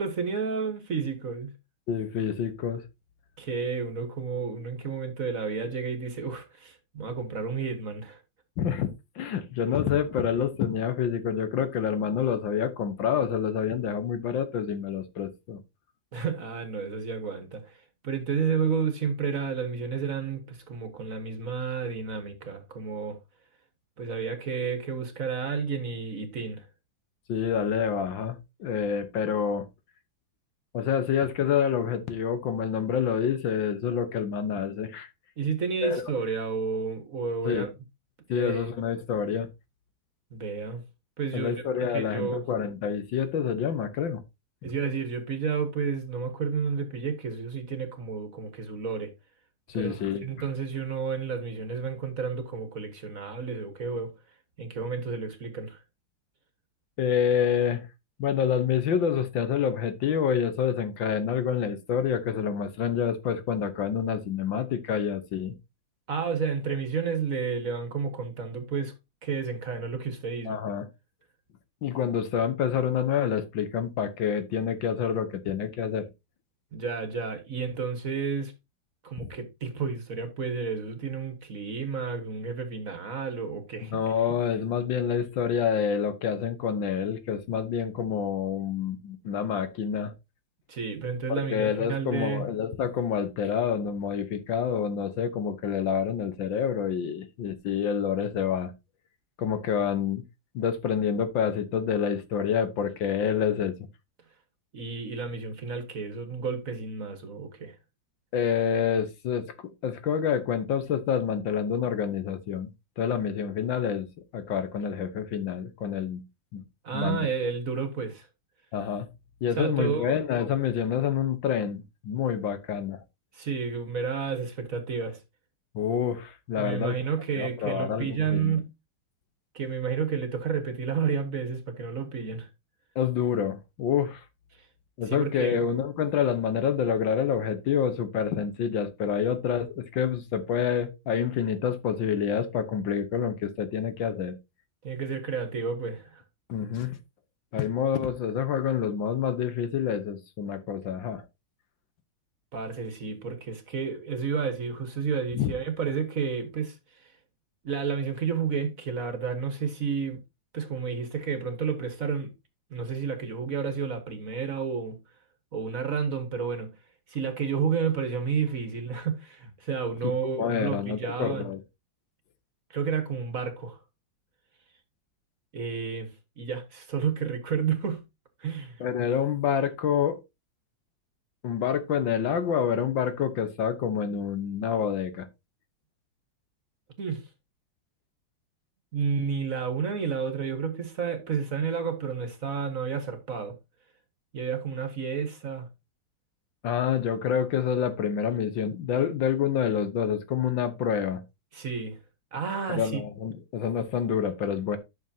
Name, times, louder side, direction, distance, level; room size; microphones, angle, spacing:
voice 1, 0.0-1.5 3.4-8.2 16.1-23.2 24.0-26.7 35.4-37.7 38.3-38.6 40.3-40.8 41.2-41.5 41.9-42.4 44.6-49.1 49.7-50.0 50.2-54.1 54.6-55.8 66.1-68.9 69.2-70.6 76.7-78.5 79.0-84.0 90.7-92.5 104.7-107.8 116.8-118.3 119.6-120.2 123.3-125.2 126.6-128.7 129.5-132.5 135.1-135.6 144.8-146.2 152.5-157.1 157.6-160.2 160.5-162.3 162.7-165.0 165.5-166.8 167.1-171.5 172.7-173.8 175.5-178.0 178.4-178.8 187.0-187.3 188.9-193.6 194.3-195.7 201.5-202.0 202.3-203.0, right 6 dB, 45° right, 1.6 m, -31 dB
voice 2, 1.9-2.8 8.6-8.9 9.2-15.6 27.3-29.7 30.7-35.1 35.8-36.0 37.5-37.7 38.3-39.5 41.3-44.2 49.7-50.2 57.0-57.9 58.2-65.6 70.5-70.9 71.8-76.1 79.2-79.3 83.8-90.1 91.3-98.7 99.4-100.2 100.5-103.9 108.3-116.2 116.5-116.6 116.9-117.3 118.7-119.1 119.4-123.0 125.7-127.0 127.4-128.6 133.0-134.2 135.0-144.4 146.5-147.0 147.5-151.2 155.4-155.5 170.0-170.1 170.4-171.6 178.8-180.2 181.4-185.3 196.6-201.2 202.7-204.8, left 8 dB, 75° left, 1.8 m, -27 dB
11.0 x 6.4 x 2.8 m
omnidirectional pair, 2.1 m